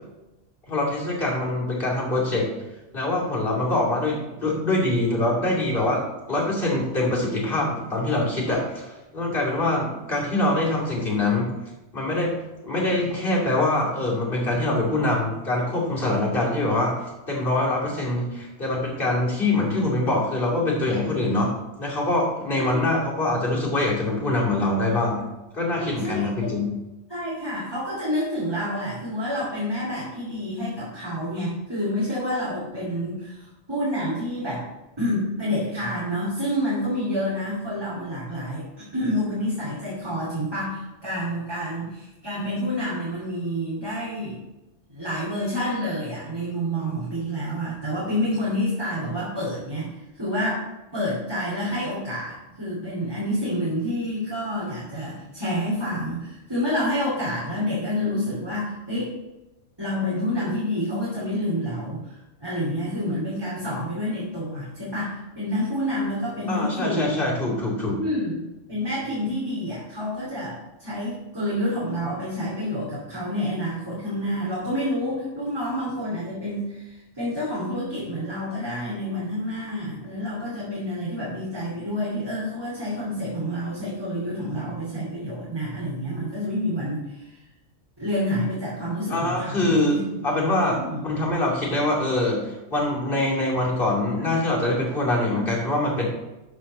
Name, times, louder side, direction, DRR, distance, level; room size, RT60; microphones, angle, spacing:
voice 1, 0.7-2.5 2.9-11.5 11.9-12.3 12.6-17.0 17.3-21.5 21.8-25.3 25.5-26.7 66.5-68.0 89.1-90.0 90.2-96.1, left 2 dB, 45° left, -4 dB, 2.8 m, -24 dB
voice 2, 25.7-26.5 27.1-34.7 35.0-44.4 44.9-50.7 50.9-59.1 59.8-67.2 67.9-87.3 88.0-90.4 90.8-91.0, equal, 20° right, -9 dB, 2.6 m, -28 dB
13.0 x 4.4 x 4.1 m, 1.0 s
omnidirectional pair, 1.3 m